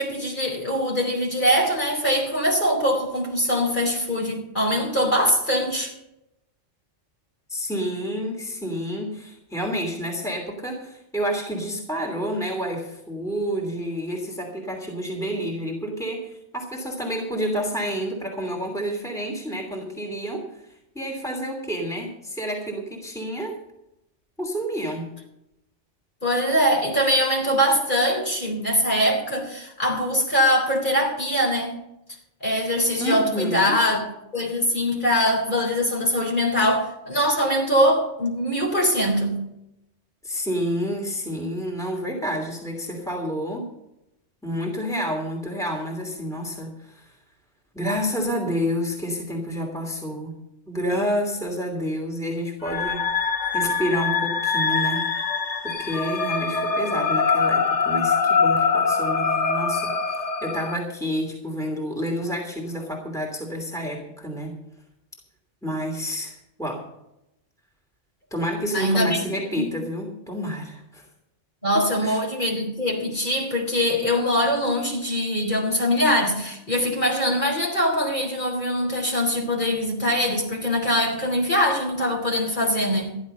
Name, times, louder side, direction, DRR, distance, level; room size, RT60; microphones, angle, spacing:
voice 1, 0.0-5.9 26.2-31.8 32.4-34.0 34.3-39.4 68.7-69.2 69.6-69.7 71.6-83.2, equal, 40° left, 0 dB, 4.1 m, -22 dB
voice 2, 7.5-20.6 20.9-23.6 24.4-25.1 33.0-33.8 40.2-43.7 44.4-47.1 47.7-50.3 50.7-55.1 55.6-64.6 65.6-66.8 68.3-71.1 71.7-72.2, equal, 5° left, 0 dB, 2.8 m, -29 dB
sound 1, 52.6-60.8, left 5 dB, 70° left, 1.5 m, -23 dB
14.0 x 11.0 x 5.5 m, 0.87 s
omnidirectional pair, 1.2 m